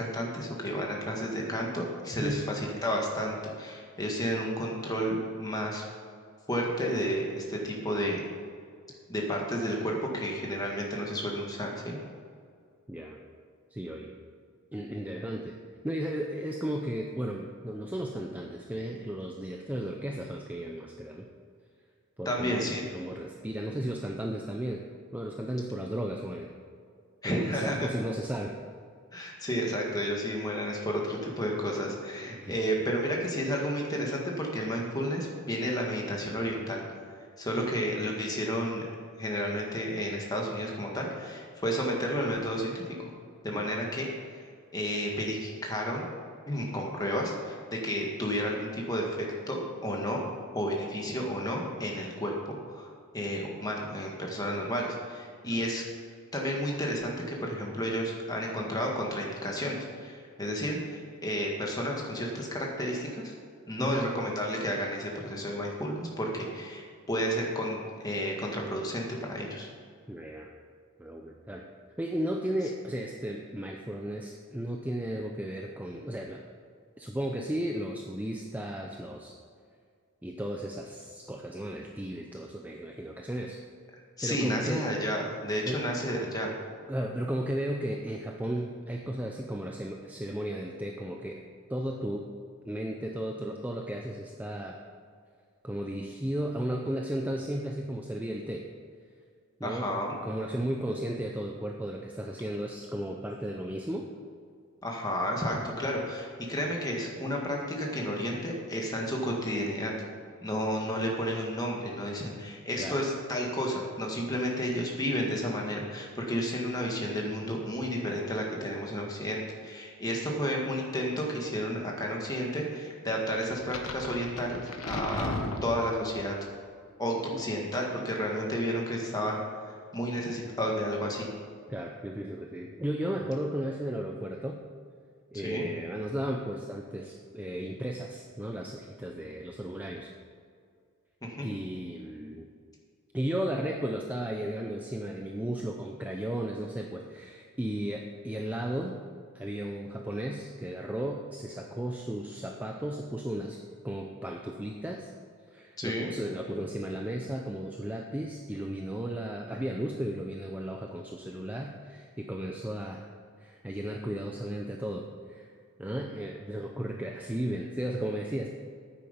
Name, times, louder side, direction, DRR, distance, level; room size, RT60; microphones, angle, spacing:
voice 1, 0.0-5.8 6.5-8.2 9.1-12.0 22.3-22.8 27.2-27.9 29.1-36.8 37.4-38.9 39.2-42.8 43.4-44.1 44.7-46.1 46.5-50.2 50.5-52.9 53.1-55.8 56.3-63.3 63.7-69.7 84.2-86.5 99.6-100.1 104.8-109.9 110.4-126.4 127.0-129.4 129.9-131.3 135.4-135.7 141.2-141.5 155.8-156.1, equal, 15° left, -1 dB, 1.7 m, -32 dB
voice 2, 2.1-2.4 12.9-13.2 13.7-14.1 14.7-15.6 15.8-21.3 22.2-22.6 22.9-24.9 25.1-26.5 27.2-28.6 32.4-32.6 43.5-43.8 55.5-55.7 63.8-64.1 70.1-70.5 71.0-71.7 72.0-76.4 77.0-79.4 80.2-83.6 84.2-84.9 85.6-85.8 86.9-91.4 91.7-92.2 92.7-94.8 95.6-98.7 99.6-99.9 100.2-104.1 112.8-113.0 114.3-114.4 120.2-120.4 127.3-127.4 131.7-134.6 135.3-140.1 141.4-142.5 143.1-149.0 149.3-155.1 155.5-163.1 163.4-165.5 165.8-168.5, right 1 dB, 10° right, 0 dB, 0.6 m, -35 dB
sound 1, 123.4-126.3, left 2 dB, 80° left, 1.2 m, -36 dB
9.6 x 8.9 x 5.3 m, 2.2 s
head